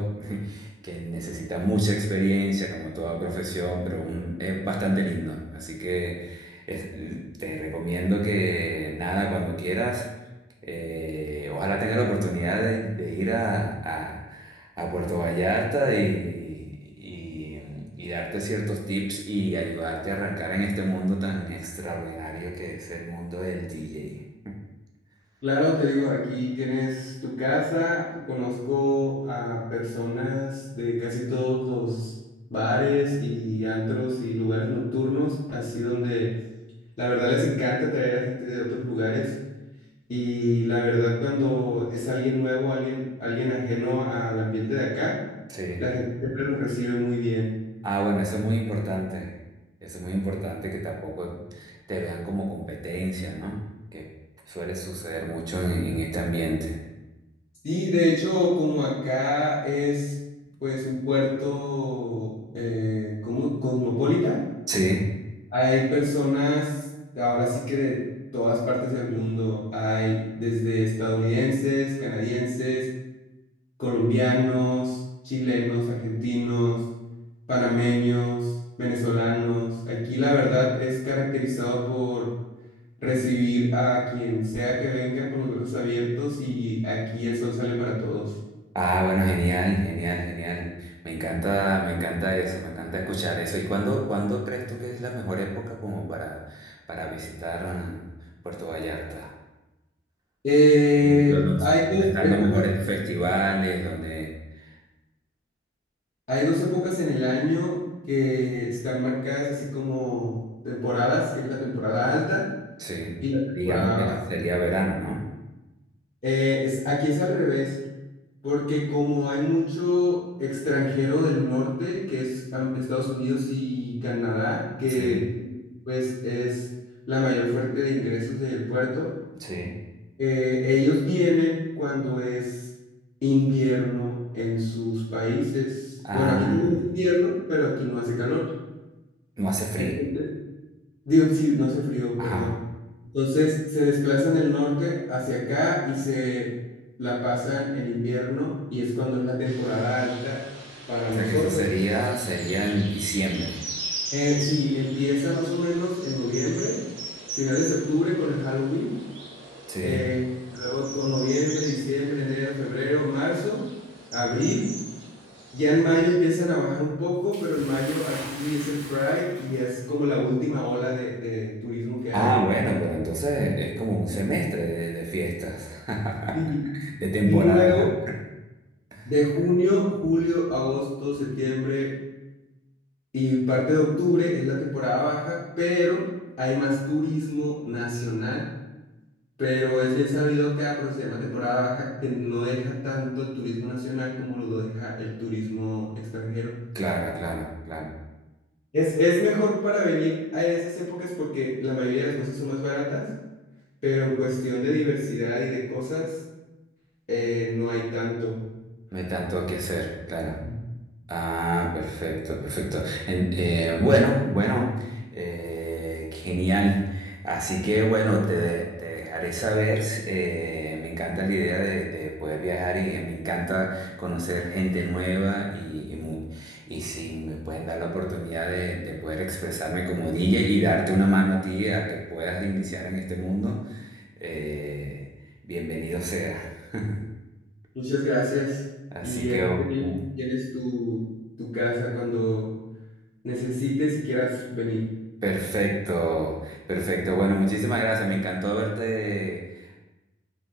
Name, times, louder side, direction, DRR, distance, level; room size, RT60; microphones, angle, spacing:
voice 1, 0.0-10.1 10.6-24.2 45.5-45.8 47.8-49.3 49.8-53.6 53.9-54.0 54.5-56.8 64.7-65.1 88.7-98.1 98.4-99.3 101.0-101.6 101.9-104.7 112.8-113.2 113.5-115.2 125.0-125.2 129.4-129.7 136.0-136.7 139.4-140.0 142.2-142.5 151.1-153.6 159.7-160.0 172.1-176.3 176.7-177.9 178.9-179.1 196.7-197.9 208.9-210.4 211.1-235.1 235.5-237.0 238.9-239.9 245.2-249.8, right 1 dB, 20° right, 0 dB, 0.4 m, -27 dB
voice 2, 25.4-32.1 32.5-36.3 37.0-39.3 40.1-45.2 45.8-47.5 57.6-60.1 60.6-64.4 65.5-66.8 67.1-68.0 68.3-72.9 73.8-75.0 75.2-76.8 77.5-78.5 78.8-82.3 83.0-88.3 100.4-103.1 106.3-107.8 108.1-112.5 113.2-113.4 113.6-114.2 116.2-117.8 118.4-125.5 125.9-126.7 127.1-129.1 130.2-132.6 133.2-138.5 139.8-140.3 141.1-142.6 143.1-146.5 147.0-150.5 150.9-151.6 154.1-156.8 157.3-159.0 159.8-160.2 160.5-163.7 164.1-164.7 165.5-172.3 176.3-176.6 177.2-177.8 179.1-181.9 183.1-186.1 186.4-188.5 189.4-196.6 198.7-203.1 203.8-206.2 207.1-208.4 210.4-210.5 237.7-238.6 239.0-239.4 239.7-241.1 241.4-242.5 243.2-244.9, left 1 dB, 40° left, -9 dB, 0.5 m, -25 dB
sound 1, 149.4-166.1, right 3 dB, 90° right, 0.6 m, -39 dB
Bathtub (filling or washing) / Splash splatter, 167.3-169.9 170.8-170.9 171.9-172.0, right 1 dB, 40° right, 0.7 m, -40 dB
2.7 x 2.6 x 2.2 m, 1.0 s
head